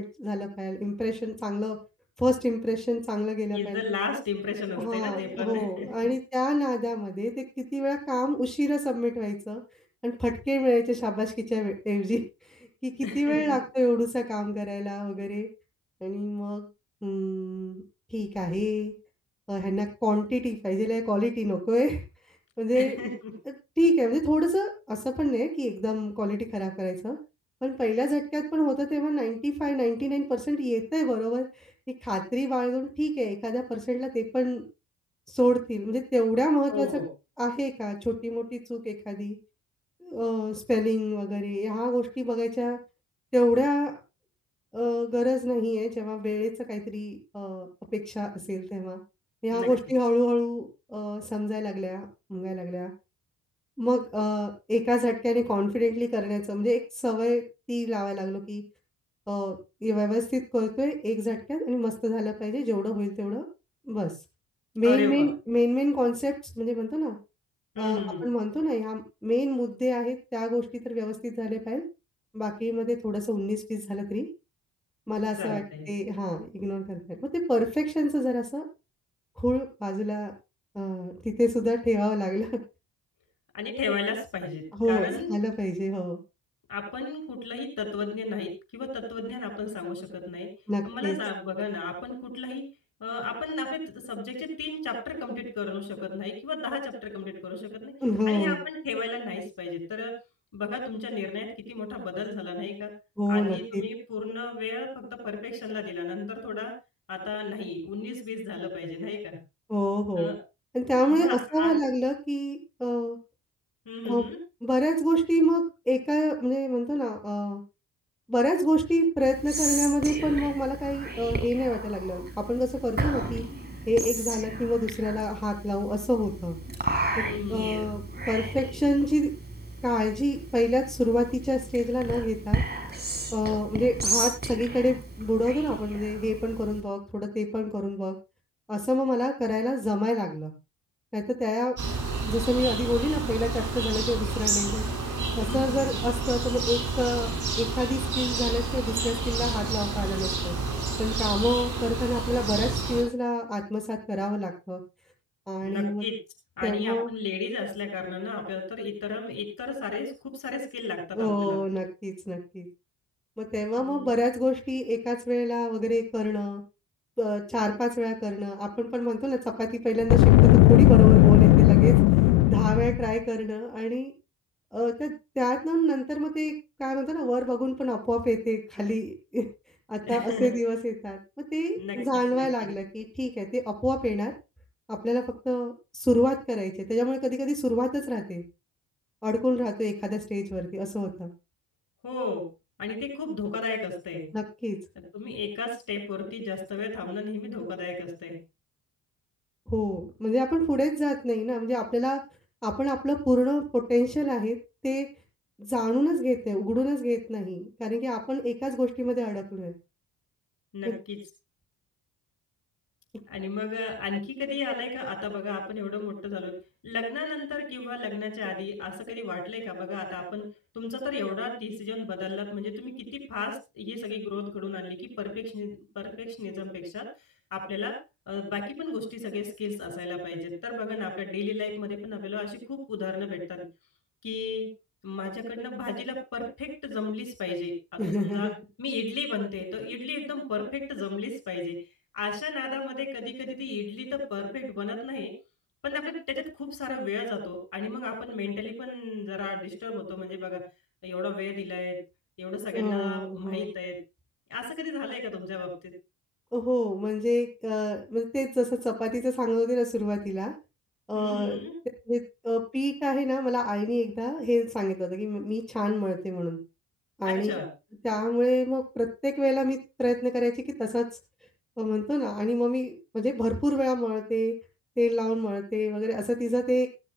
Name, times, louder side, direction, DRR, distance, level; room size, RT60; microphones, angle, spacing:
voice 1, 0.0-1.8 2.2-3.8 4.8-9.6 10.0-12.2 12.5-15.5 16.0-16.7 17.0-17.8 18.1-18.9 19.5-22.0 22.6-23.0 23.5-27.2 27.6-31.5 32.0-34.6 35.3-36.9 37.4-39.4 40.0-42.8 43.3-43.9 44.7-49.0 49.4-52.9 53.8-57.4 57.7-58.6 59.3-59.6 59.8-63.4 63.9-64.1 64.7-67.2 67.8-71.8 72.3-74.3 75.1-77.2 77.5-78.6 79.4-80.3 80.7-82.6 84.7-86.2 90.7-91.2 98.0-98.6 103.2-103.8 109.7-110.3 110.7-113.2 114.0-114.3 114.6-117.6 118.3-123.4 123.9-126.6 127.2-127.3 127.5-129.3 129.8-132.6 133.3-138.2 138.7-140.5 141.1-141.7 142.2-147.3 147.6-150.5 151.0-154.8 155.5-156.0 156.6-157.1 161.1-162.7 163.4-166.6 167.2-171.9 172.5-174.1 174.7-176.5 176.8-179.4 179.9-181.2 181.5-184.3 184.9-188.4 189.2-191.3 194.3-194.8 199.7-202.2 202.6-204.6 204.8-205.1 205.6-209.7 210.8-211.0 238.0-238.5 252.7-253.7 256.5-260.5 261.1-261.6 262.1-266.6 267.2-267.5 268.0-270.5 270.8-271.0 271.8-274.5 275.0-276.9, equal, ahead, 0 dB, 6.6 m, -27 dB
voice 2, 3.5-6.1 12.9-13.6 22.7-23.3 36.7-37.1 49.5-49.7 64.8-65.3 67.7-68.3 75.4-75.9 83.5-85.3 86.7-90.5 90.8-92.6 93.0-97.9 98.3-100.1 100.5-102.9 103.3-106.7 107.1-109.4 110.2-110.4 111.1-111.7 113.8-114.4 127.2-127.8 145.3-146.0 155.6-156.1 156.6-161.6 163.8-164.2 180.1-180.5 181.8-182.7 192.0-192.5 192.8-194.3 195.1-198.4 210.7-211.2 213.3-216.5 216.8-220.5 220.7-227.1 227.5-227.9 228.3-233.6 234.2-234.7 235.0-238.5 238.8-241.7 242.1-245.3 245.8-250.6 251.0-252.0 252.4-254.0 254.5-255.7 261.1-261.7 267.2-267.7, left 5 dB, 55° left, 3 dB, 6.5 m, -33 dB
Whispering, 119.2-136.8, right 2 dB, 25° right, 6.3 m, -33 dB
sound 1, 141.8-153.0, right 3 dB, 45° right, 7.2 m, -29 dB
Boom, 170.0-173.1, left 18 dB, 80° left, 0.7 m, -16 dB
17.5 x 16.0 x 2.2 m, 0.27 s
hypercardioid pair, 50°, 41 cm